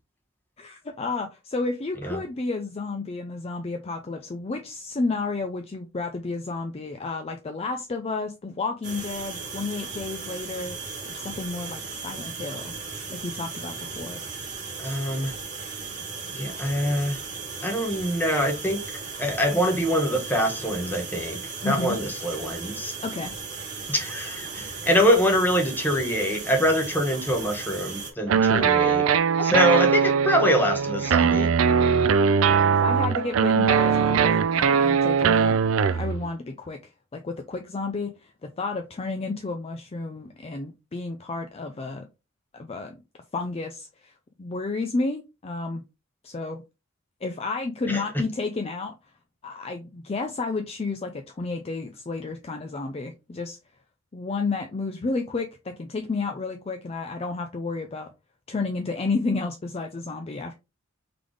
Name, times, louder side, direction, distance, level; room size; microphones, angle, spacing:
voice 1, 0.6-10.8 11.1-12.8 13.1-14.2 21.6-22.0 23.0-23.3 29.4-29.7 32.7-42.1 42.5-43.0 43.3-44.1 44.4-45.8 46.2-46.6 47.2-48.9 49.4-53.6 54.1-58.1 58.5-60.5, left 3 dB, 30° left, 0.4 m, -31 dB
sound 1, 8.8-28.1, right 5 dB, 40° right, 1.3 m, -36 dB
voice 2, 14.8-15.3 16.3-17.2 17.6-18.8 19.2-22.9 23.9-29.1 29.5-31.5 47.9-48.0, equal, 10° left, 1.0 m, -24 dB
sound 2, 28.3-36.3, right 6 dB, 85° right, 0.4 m, -21 dB
3.9 x 3.4 x 3.3 m
head